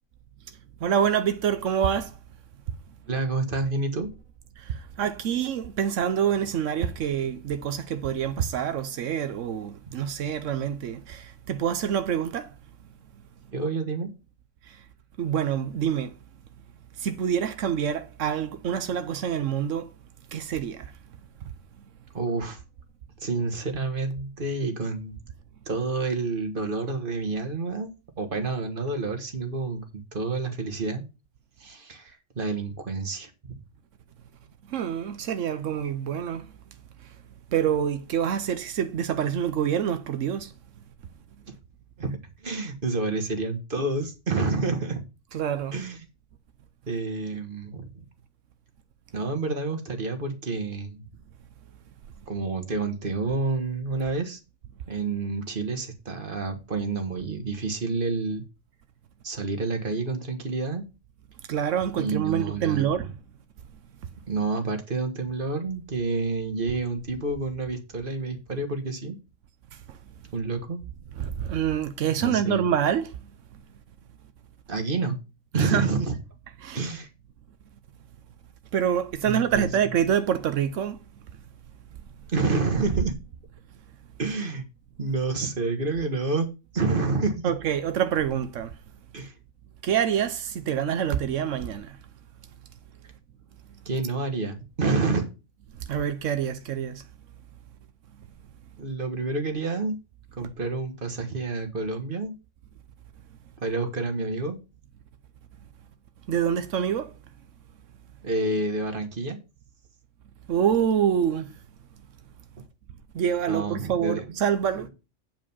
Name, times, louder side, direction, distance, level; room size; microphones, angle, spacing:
voice 1, 0.8-2.2 4.6-12.5 14.7-14.8 15.2-16.1 17.0-19.9 20.3-20.9 34.7-36.5 37.5-40.5 45.3-45.7 61.5-63.1 69.9-70.0 71.2-73.2 75.5-75.9 76.6-76.9 78.7-81.0 87.4-88.8 89.8-92.0 95.9-97.0 106.3-107.1 110.5-111.5 113.1-114.9, right 8 dB, 90° right, 1.1 m, -26 dB
voice 2, 3.1-4.1 13.5-14.1 22.1-22.6 23.2-25.2 25.7-31.0 31.6-33.5 41.5-41.6 42.0-45.0 45.7-46.0 46.9-47.9 49.1-51.1 52.3-54.4 54.9-58.4 59.2-60.8 62.0-62.9 64.3-69.2 70.3-70.8 72.2-72.6 74.7-75.2 75.5-76.1 76.7-77.1 79.2-79.7 82.3-83.1 84.2-84.6 85.0-86.5 86.7-87.5 89.1-89.3 93.9-95.3 98.8-100.0 100.3-102.4 103.6-104.6 108.2-109.4 113.5-114.2 114.8-114.9, right 3 dB, 45° right, 1.8 m, -29 dB
9.1 x 5.1 x 5.5 m
omnidirectional pair, 1.2 m